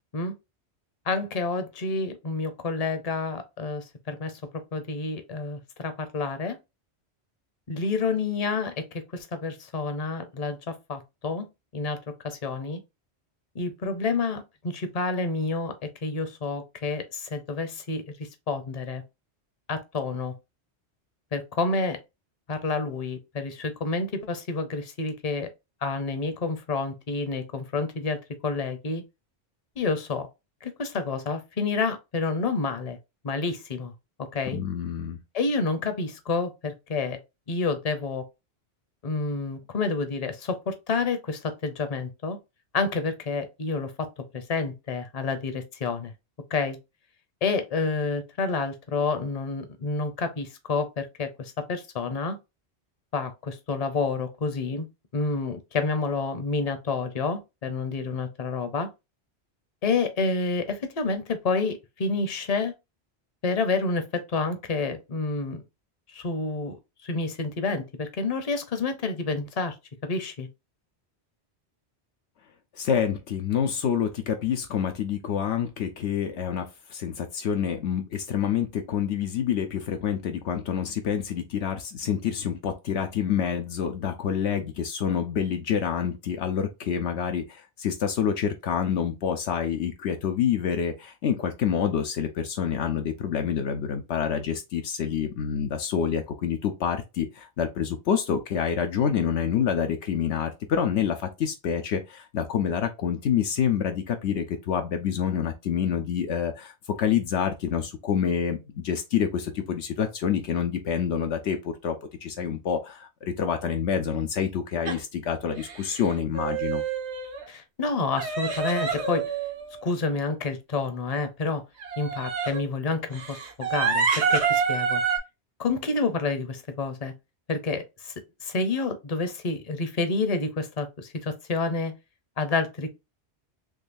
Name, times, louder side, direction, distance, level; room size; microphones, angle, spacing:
voice 1, 1.1-6.6 7.7-11.5 11.7-12.0 12.2-12.8 13.5-19.0 19.7-20.3 21.3-22.0 22.5-25.5 25.8-29.0 29.8-30.3 30.6-33.0 33.2-33.9 34.3-34.6 35.3-37.2 37.5-38.2 39.0-42.4 42.7-44.1 44.3-46.1 46.5-46.8 47.4-52.4 53.1-54.9 55.1-58.9 59.8-62.7 63.4-65.6 66.1-69.7 70.0-70.5 117.5-119.2 119.8-121.6 122.0-125.0 125.6-127.1 127.5-128.1 128.4-131.9 132.4-132.9, left 4 dB, 40° left, 0.7 m, -29 dB
voice 2, 34.5-35.2 72.8-112.0 112.2-116.8, left 8 dB, 80° left, 0.9 m, -27 dB
all out crying, 114.9-115.0 115.5-116.1 116.3-117.4 118.2-119.9 121.8-122.6 123.1-125.2, right 6 dB, 75° right, 1.1 m, -27 dB
3.8 x 3.1 x 2.5 m
omnidirectional pair, 1.1 m